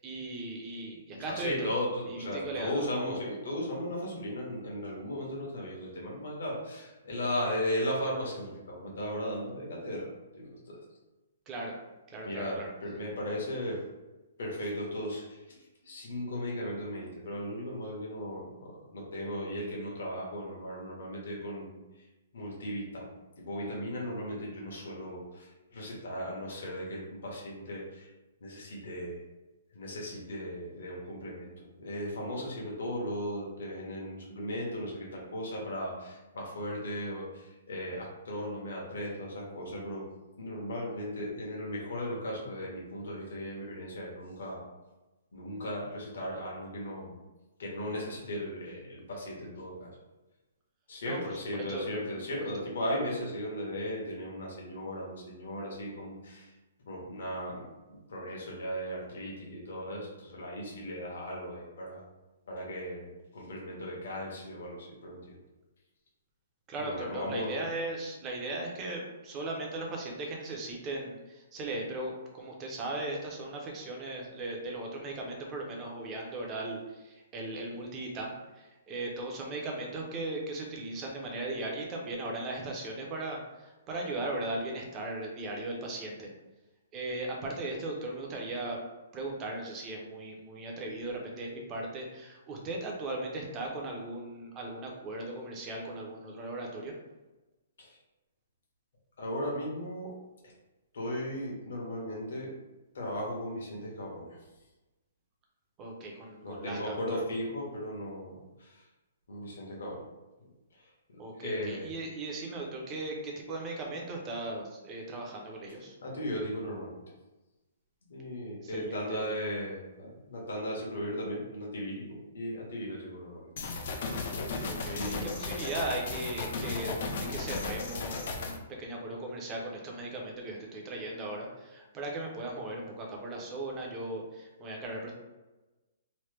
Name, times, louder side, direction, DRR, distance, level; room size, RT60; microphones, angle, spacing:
voice 1, 0.0-1.7 2.1-2.8 11.5-11.8 12.1-12.7 51.1-51.2 51.7-52.5 66.7-86.3 86.9-88.8 89.1-96.9 105.8-107.2 111.2-115.9 118.6-119.4 124.6-135.1, right 2 dB, 15° right, 0 dB, 0.5 m, -38 dB
voice 2, 1.1-10.8 12.2-13.8 14.4-15.6 15.8-21.8 22.3-28.1 28.4-29.2 29.7-40.1 40.4-44.6 45.3-47.2 47.6-49.9 50.9-56.5 56.8-62.0 62.5-65.3 66.8-67.5 97.8-98.0 99.2-100.1 100.9-102.5 102.9-104.4 106.4-108.8 109.3-110.0 110.7-110.9 111.3-111.9 116.0-117.0 118.1-123.5 124.9-125.3 126.7-126.8, equal, 65° left, -3 dB, 1.1 m, -37 dB
sound 1, 123.6-128.6, left 3 dB, 45° left, 0.5 m, -35 dB
3.1 x 2.1 x 3.2 m, 1.1 s
hypercardioid pair, 170°, 0 cm